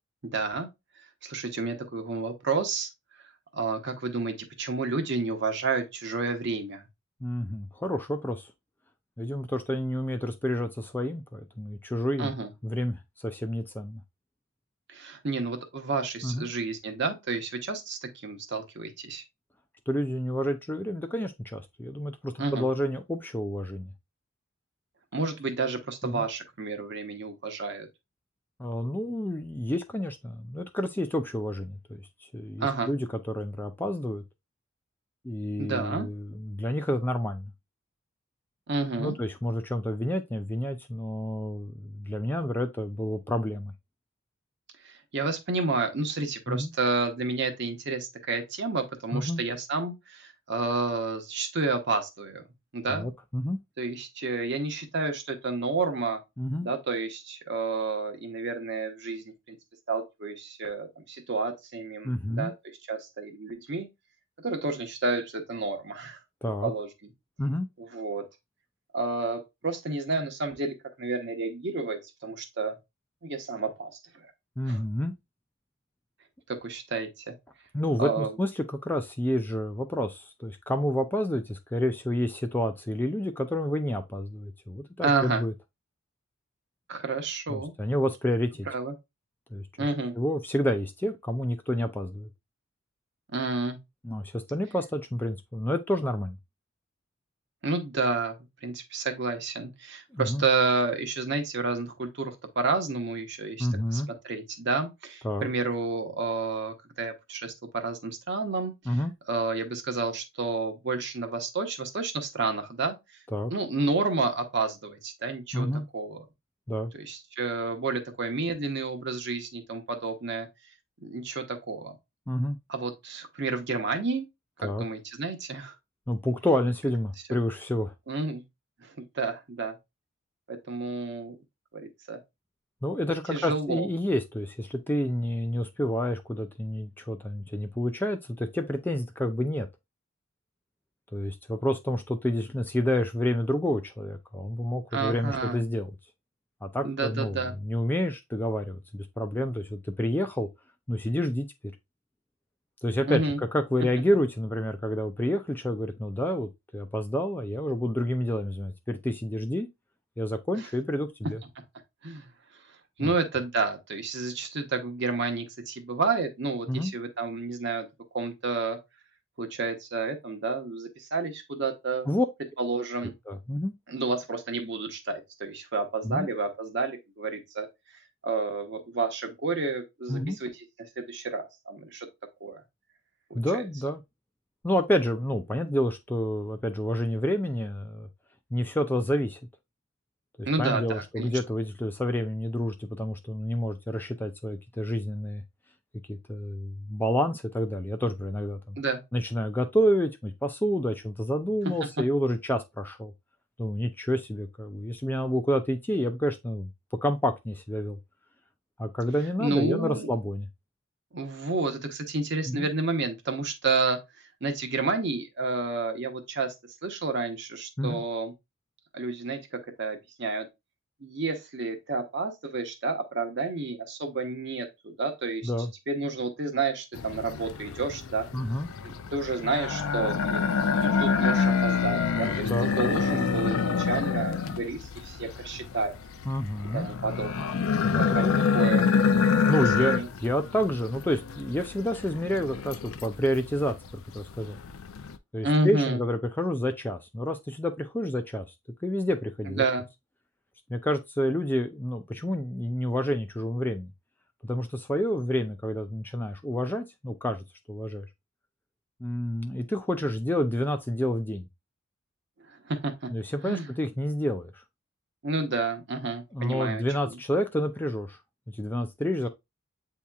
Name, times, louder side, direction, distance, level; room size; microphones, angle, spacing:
voice 1, 0.2-0.7 1.2-2.9 3.5-6.9 12.2-12.5 14.9-19.2 22.4-22.7 25.1-27.9 32.6-32.9 35.6-36.1 38.7-39.2 44.8-52.4 52.7-53.1 53.8-56.2 56.6-59.6 59.9-62.5 62.9-63.9 64.4-66.2 66.6-66.9 67.8-68.2 68.9-72.8 73.2-73.9 74.2-74.3 74.7-74.8 76.5-77.3 78.0-78.4 85.0-85.4 86.9-87.7 88.7-88.9 89.8-90.2 93.3-93.8 97.6-109.0 109.3-113.0 113.5-115.7 115.9-116.2 116.9-120.5 121.0-121.9 122.7-124.2 124.6-125.7 128.1-128.4 128.8-129.7 130.5-131.4 131.7-132.2 133.3-133.9 144.9-145.6 146.8-147.5 153.1-153.4 162.0-162.3 163.0-167.9 168.1-168.8 169.4-172.1 172.6-173.1 173.9-177.7 178.2-180.6 181.0-182.1 182.4-182.6 183.3-183.7 190.5-191.3 198.8-199.0 201.6-201.7 209.4-210.1 211.1-214.0 214.4-216.5 216.8-218.3 218.9-219.4 219.8-220.5 221.0-225.5 225.9-228.3 228.8-230.4 230.8-235.9 236.7-237.5 238.0-238.9 239.5-240.1 245.4-246.0 249.5-249.8 262.5-263.1 263.4-263.7 265.2-267.1, right 3 dB, 55° right, 0.9 m, -30 dB
voice 2, 7.2-8.5 9.2-12.3 12.6-14.0 16.2-16.5 19.9-23.9 26.0-26.2 28.6-34.2 35.2-37.5 39.0-43.7 46.5-46.7 49.1-49.4 52.9-53.6 56.4-56.7 62.0-62.5 66.4-66.7 67.4-67.7 74.6-75.1 77.7-85.5 87.5-88.7 89.5-89.7 90.2-92.3 94.0-96.4 100.1-100.4 103.6-104.1 105.2-105.5 108.9-109.1 113.3-113.5 115.5-115.9 116.7-116.9 122.3-122.6 124.6-124.8 126.1-127.9 132.8-139.7 141.1-145.9 146.6-150.5 150.9-151.5 152.8-159.7 160.2-161.4 163.0-163.1 166.7-166.9 172.1-172.3 173.0-173.7 176.0-176.3 180.1-180.4 183.3-184.0 184.6-188.1 188.5-189.4 190.4-195.4 196.1-198.8 199.1-203.1 203.6-206.7 207.0-208.0 208.8-210.5 212.5-212.7 217.8-218.0 225.4-225.7 228.3-228.7 232.4-232.7 236.3-236.9 237.8-238.4 239.3-244.6 245.3-248.5 248.8-249.6 250.7-253.9 254.4-258.1 259.0-261.4 263.1-264.6 266.3-268.2 268.5-269.3, equal, 10° left, 0.3 m, -29 dB
sound 1, 226.9-245.1, left 6 dB, 90° left, 0.4 m, -27 dB
8.3 x 2.8 x 2.3 m
head